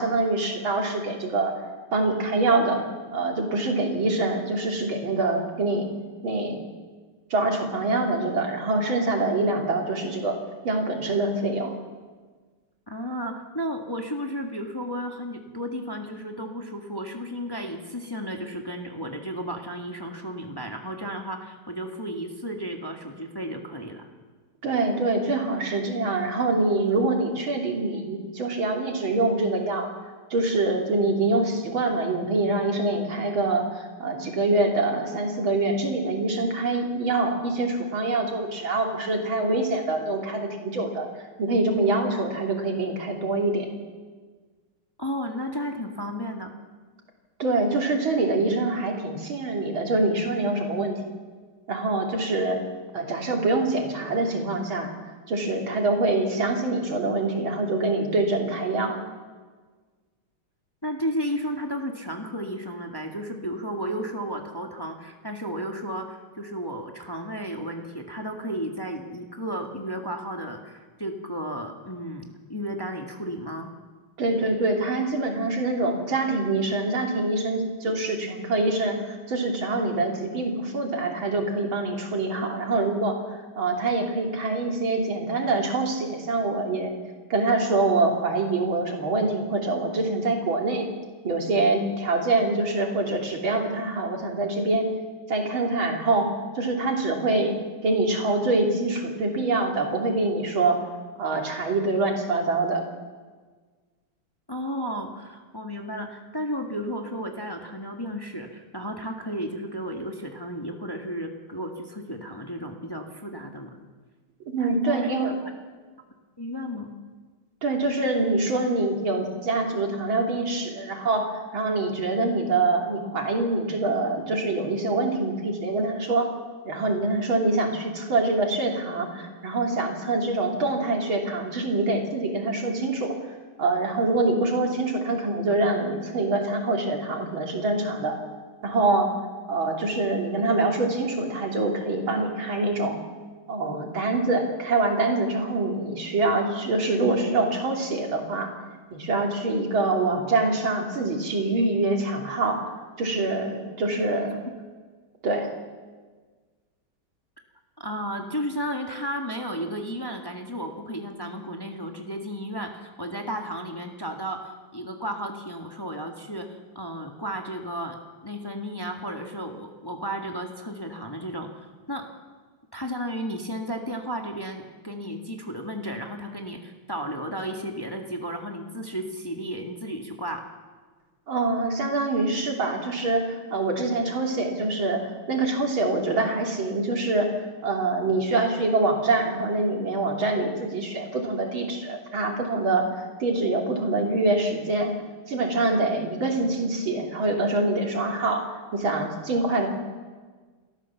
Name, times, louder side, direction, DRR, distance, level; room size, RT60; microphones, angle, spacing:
voice 1, 0.0-1.5 1.9-2.8 3.1-5.9 6.2-6.6 7.3-10.4 10.6-11.7 24.6-29.9 30.3-41.1 41.4-43.7 47.4-51.1 51.7-52.6 52.9-54.9 55.3-59.0 74.2-86.9 87.3-90.9 91.2-94.9 95.3-96.3 96.6-97.5 97.8-100.8 101.2-102.8 114.5-115.4 117.6-126.3 126.7-133.1 133.6-138.2 138.6-139.1 139.5-143.0 143.5-148.5 148.9-152.6 153.0-154.4 155.2-155.5 181.3-187.3 187.6-194.9 195.3-198.4 198.7-199.7, right 2 dB, 65° right, 1 dB, 3.7 m, -25 dB
voice 2, 12.9-24.1 45.0-46.5 60.8-73.7 104.5-113.7 114.6-115.5 116.4-116.9 157.8-166.5 166.7-168.0 168.2-172.1 172.7-180.4, equal, 10° left, 3 dB, 1.4 m, -33 dB
28.5 x 13.5 x 7.2 m, 1.4 s
omnidirectional pair, 2.3 m